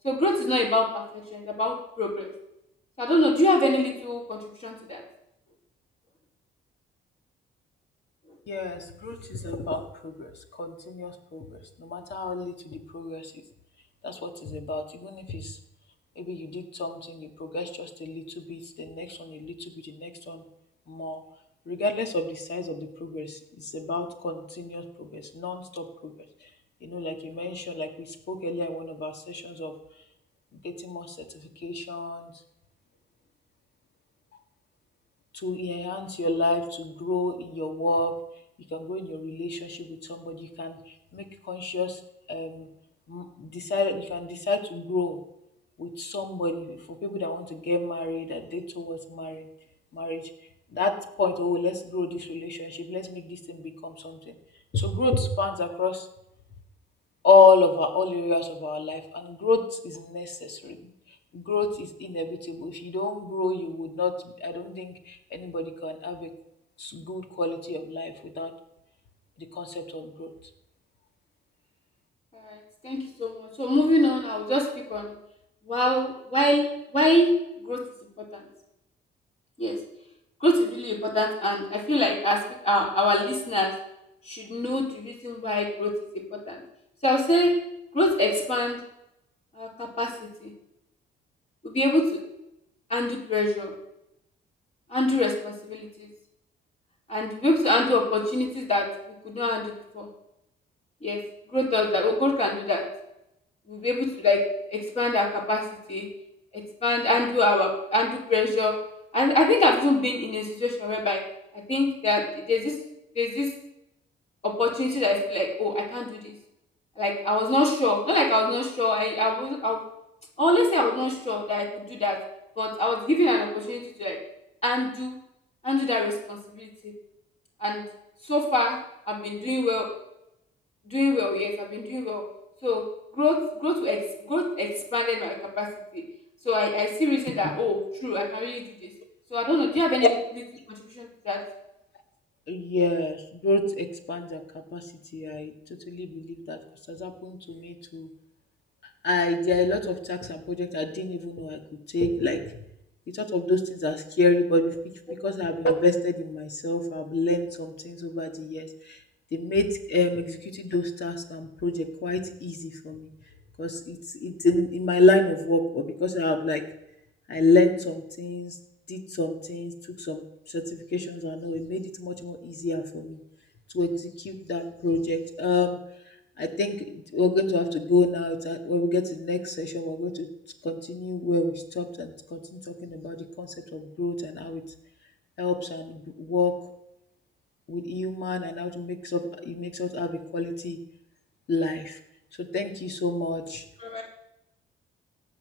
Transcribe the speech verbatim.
So growth is not about perfection, it's about progress. So I don't know, do you have any little contribution to that? Yes, growth is about progress, continuous progress. No matter how little the progress is, that's what it's about. Even if it's maybe you did something, you progress just a little bit, the next one a little bit, the next one more. Regardless of the size of the progress, it's about continuous progress, non-stop progress. You know, like you mentioned, like we spoke earlier in one of our sessions of getting more certifications to enhance your life, to grow in your work. You can grow in your relationship with somebody. You can make conscious um m- decide. You can decide to grow with somebody. For people that want to get married, that date towards marriage, marriage. That point, oh, let's grow this relationship. Let's make this thing become something. So growth spans across all of our all areas of our life, and growth is necessary. Growth is inevitable. If you don't grow, you would not. I don't think anybody can have a s- good quality of life without the concept of growth. All right, thank you so much. So moving on, I'll just speak on while why why growth is important. Yes, growth is really important, and I feel like as our, our listeners should know the reason why growth is important. So I'll say growth expand our capacity. We'll be able to handle pressure, handle responsibilities, and be able to handle opportunities that we could not handle before. Yes, growth does that. Oh, growth can do that. We'll be able to like expand our capacity, expand and do our and do pressure. And I think I've even been in a situation whereby I think that there's this there's this opportunity that I feel like, oh, I can't do this. Like I was not sure. Not like I was not sure. I I was I, honestly I was not sure that I could do that. But I was given an opportunity to like undo undo that responsibility. And so far I've been doing well doing well, yes, I've been doing well. So growth growth to ex, growth expanded my capacity. So I, I see reason that oh true I can really do this. So I don't know, do you have any little contribution to that? Yes, growth expands our capacity. I totally believe that because it has happened to me too. I There are a lot of tasks and projects I didn't even know I could take. Like the thought of those things are scary, but be- because I've invested in myself, I've learned some things over the years. They made um, executing those tasks and projects quite easy for me because it's it's in, in my line of work, or because I have like I learned some things, did some things, took some certifications. I know it made it much more easier for me to execute that project. Um, I think we're going to have to go now. It's at, when we get to the next session, we're going to continue where we stopped and continue talking about the concept of growth and how it helps and work with human and how to make up it makes us have a quality life. So thank you so much.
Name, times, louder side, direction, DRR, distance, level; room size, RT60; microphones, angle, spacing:
voice 1, 0.0-2.3 3.0-5.0 72.3-72.6 72.8-75.1 75.7-76.7 76.9-77.3 77.6-77.8 78.2-78.4 79.6-79.8 80.4-82.4 82.6-83.7 84.3-85.9 86.3-86.6 87.0-87.5 87.9-88.8 89.6-90.5 91.6-92.2 92.9-93.7 94.9-96.1 97.1-98.9 99.2-100.1 101.0-101.2 101.5-102.8 103.7-104.4 104.7-105.6 105.9-106.1 106.5-108.7 109.1-111.2 111.7-112.7 113.1-113.5 114.4-116.4 117.0-119.8 120.4-122.2 122.6-124.2 124.6-125.2 125.6-126.9 127.6-127.8 128.3-128.8 129.1-129.9 130.9-132.2 132.6-132.8 133.1-134.0 134.3-135.7 135.9-136.0 136.4-138.9 139.3-140.1 140.7-141.4 193.8-194.0, left 1 dB, 35° left, -2 dB, 4.6 m, -25 dB
voice 2, 8.5-10.3 10.6-11.5 11.8-13.3 14.0-15.6 16.2-20.4 20.9-21.2 21.7-26.1 26.8-29.7 30.6-31.2 31.6-32.3 35.4-38.2 38.7-40.8 41.1-42.0 42.3-42.7 43.1-45.2 45.8-49.5 49.9-50.3 50.7-54.2 54.7-56.1 57.2-60.8 61.3-64.1 64.4-66.3 66.8-68.5 69.4-70.3 140.0-140.1 142.5-144.8 145.1-145.5 145.9-146.6 146.9-148.1 149.0-151.6 151.9-152.4 153.1-154.8 155.2-159.0 159.3-163.1 163.6-166.6 167.3-168.6 168.9-169.7 170.0-170.2 170.5-173.2 173.7-175.8 176.4-180.3 180.6-184.6 185.4-186.5 187.7-190.8 191.5-192.0 192.4-193.6, left 3 dB, 60° left, 4 dB, 2.3 m, -28 dB
17.0 x 6.0 x 8.0 m, 0.82 s
cardioid pair, 90°, 20 cm